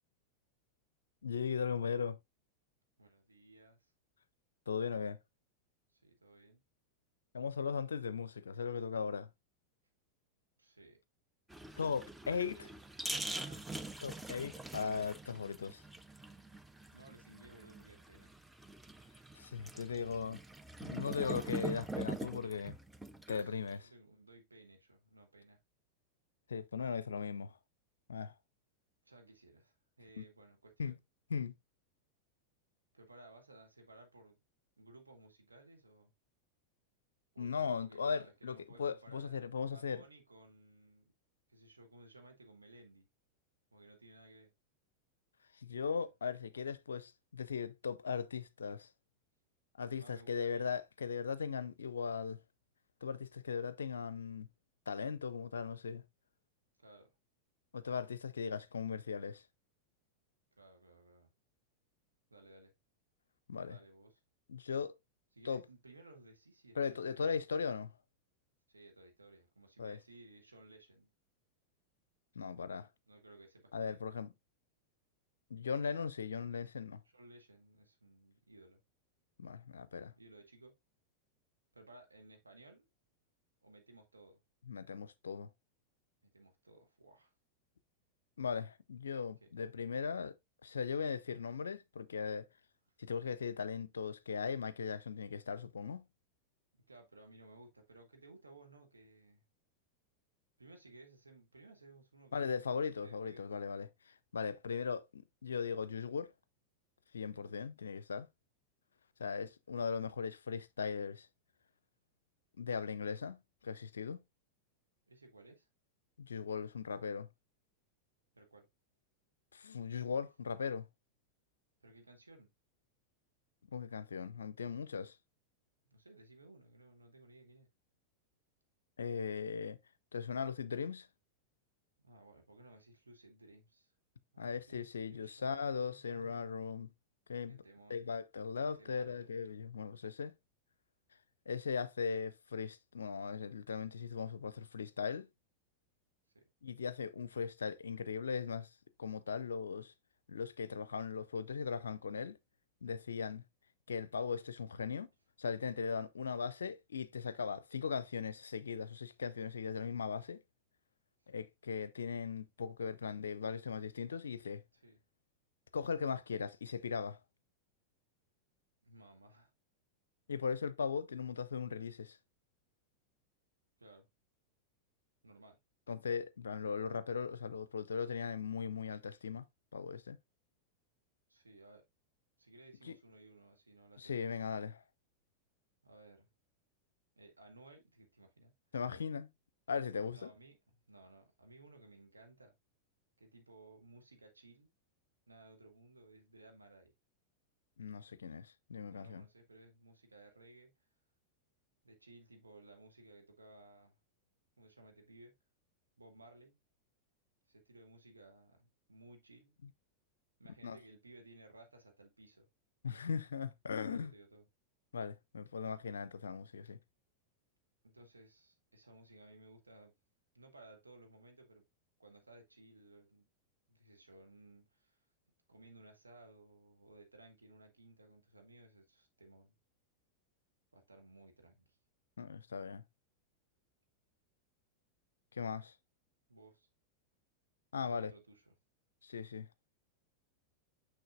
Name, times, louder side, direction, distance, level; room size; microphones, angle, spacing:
voice 1, 1.2-2.2 4.7-5.2 7.3-9.3 11.8-12.6 14.0-15.8 19.4-20.4 20.8-22.8 23.3-23.9 26.5-27.6 28.1-28.3 30.2-30.3 30.8-31.0 31.3-31.5 37.4-40.0 45.6-48.9 49.8-52.4 53.0-54.5 54.9-56.0 57.7-59.4 63.5-63.8 64.5-64.9 65.4-65.6 66.8-67.9 69.8-70.0 72.4-72.9 73.7-74.3 75.5-77.0 79.4-80.1 84.7-85.5 88.4-90.3 90.6-92.5 93.0-96.0 102.3-106.3 107.1-108.3 109.2-111.3 112.6-114.2 116.2-117.3 119.5-120.9 123.7-125.2 129.0-129.8 130.1-131.1 134.4-136.9 137.3-137.6 137.9-140.3 141.5-145.3 146.6-148.7 149.0-149.9 150.3-152.4 152.8-153.4 153.9-155.1 155.4-160.4 161.3-164.6 165.7-167.2 170.3-172.2 175.9-179.4 179.7-180.2 182.8-183.0 184.0-184.8 188.7-189.3 189.7-190.3 197.8-199.2 210.6-210.8 212.8-214.1 214.9-216.8 232.2-232.8 235.3-235.7 237.7-238.1 239.0-239.5, left 6 dB, 70° left, 0.4 m, -38 dB
voice 2, 3.0-3.9 5.9-6.6 10.6-11.0 12.3-12.7 13.1-13.7 16.9-18.3 23.4-23.6 23.8-25.6 29.0-31.0 32.9-34.4 34.8-36.1 37.3-41.1 41.5-43.1 43.7-44.5 49.9-50.7 56.8-57.1 60.6-61.3 62.3-62.7 63.5-64.2 65.3-67.4 68.7-71.1 73.1-74.2 77.1-78.8 80.2-80.7 81.7-82.8 83.6-84.4 86.2-87.3 89.4-89.5 96.9-99.4 100.6-103.6 115.1-115.7 118.3-118.7 121.8-122.5 125.8-127.7 132.0-133.9 134.3-136.7 137.5-138.1 138.8-139.3 146.3-146.5 164.7-165.0 168.8-169.5 173.8-174.1 175.2-175.6 181.3-181.8 182.4-184.5 185.8-186.3 187.2-188.5 190.1-192.5 193.2-194.7 195.3-196.9 198.9-200.7 201.8-204.0 204.6-205.3 206.0-206.6 207.5-209.5 210.4-212.5 213.8-214.4 217.8-219.9 220.3-221.7 222.0-223.3 223.7-225.0 225.5-229.5 230.7-231.8 236.3-236.7 237.8-238.5, right 2 dB, 80° right, 1.4 m, -59 dB
Empty sink, 11.5-23.7, right 2 dB, 5° right, 0.4 m, -44 dB
6.4 x 6.2 x 2.4 m
figure-of-eight pair, 90°, 0 cm